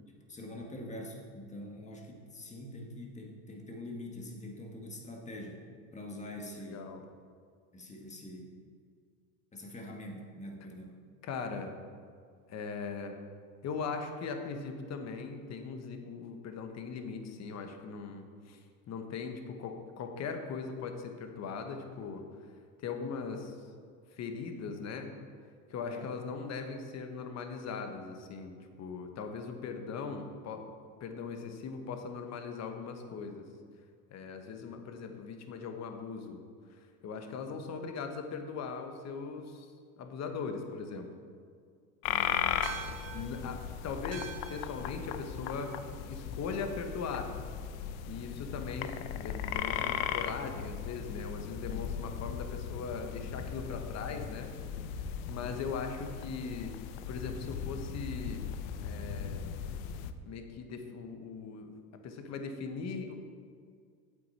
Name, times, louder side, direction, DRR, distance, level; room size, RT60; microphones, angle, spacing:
voice 1, 0.2-5.6 5.9-6.9 7.7-8.5 9.5-10.9 25.8-26.1, left 1 dB, 15° left, 0 dB, 1.6 m, -44 dB
voice 2, 6.7-7.0 11.2-11.7 12.5-13.1 13.6-18.6 18.9-22.2 22.8-23.6 24.1-25.1 25.7-30.7 31.0-33.5 34.1-36.4 36.7-41.1 42.1-42.6 43.1-45.8 46.1-47.4 48.1-54.5 55.0-56.7 57.1-58.5 58.8-59.4 60.2-63.1, left 5 dB, 35° left, 6 dB, 1.2 m, -40 dB
sound 1, 42.0-60.1, left 8 dB, 65° left, 0.7 m, -37 dB
sound 2, 42.6-47.3, right 7 dB, 35° right, 1.1 m, -48 dB
8.6 x 7.9 x 4.3 m, 2.1 s
supercardioid pair, 110°, 45 cm